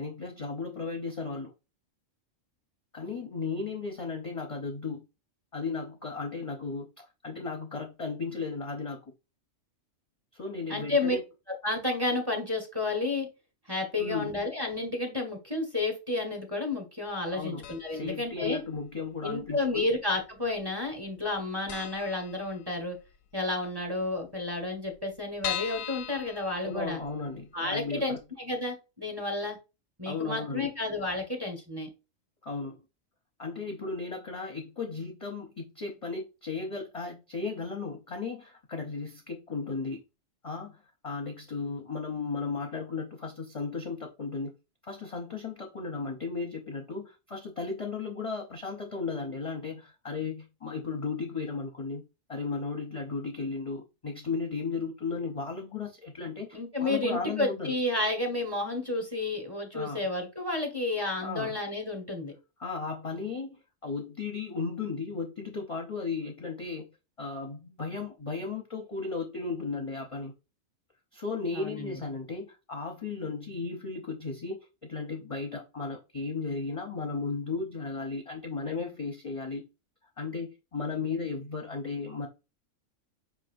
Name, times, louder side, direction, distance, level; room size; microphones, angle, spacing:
voice 1, 0.0-1.5 2.9-5.1 5.5-9.0 10.3-11.2 14.0-14.3 17.3-19.9 26.6-28.2 30.1-30.7 32.4-32.8 33.4-40.0 40.4-40.8 41.0-44.6 44.8-52.0 52.3-57.7 59.7-60.0 61.2-61.6 62.6-66.8 67.2-70.3 71.1-74.6 74.8-79.7 80.2-82.3, left 4 dB, 35° left, 0.6 m, -35 dB
voice 2, 10.7-11.2 11.6-13.3 13.7-18.6 19.2-23.0 23.3-27.0 27.5-29.6 30.0-31.9 56.5-62.3 71.5-71.9, left 2 dB, 20° right, 1.0 m, -31 dB
sound 1, 17.6-18.2 18.4-18.5 19.5-20.2 20.4-20.6 20.9-21.0 21.3-21.4 21.7-23.0 23.4-23.5 23.7-23.8 24.0-24.1 24.6-27.3 27.7-27.8 28.2-28.3, left 10 dB, 90° left, 1.0 m, -39 dB
5.1 x 3.3 x 2.5 m
omnidirectional pair, 1.4 m